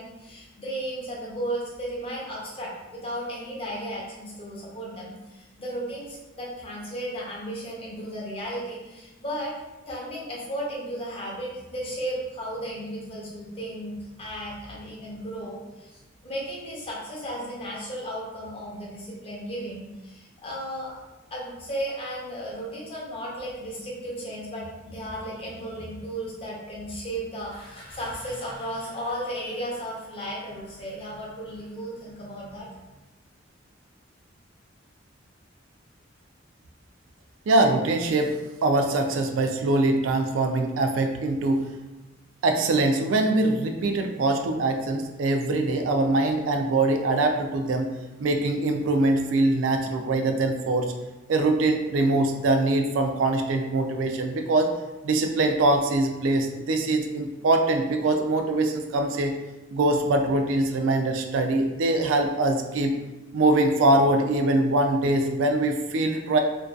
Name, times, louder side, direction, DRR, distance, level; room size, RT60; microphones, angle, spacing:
voice 1, 0.0-9.5 9.9-20.9 21.3-32.7, equal, 30° left, -4 dB, 0.6 m, -35 dB
voice 2, 37.5-41.6 42.4-47.9 48.2-50.9 51.3-54.7 55.0-59.3 59.7-62.9 63.3-66.4, right 2 dB, 70° right, 5 dB, 0.3 m, -23 dB
2.6 x 2.2 x 2.3 m, 1.1 s
head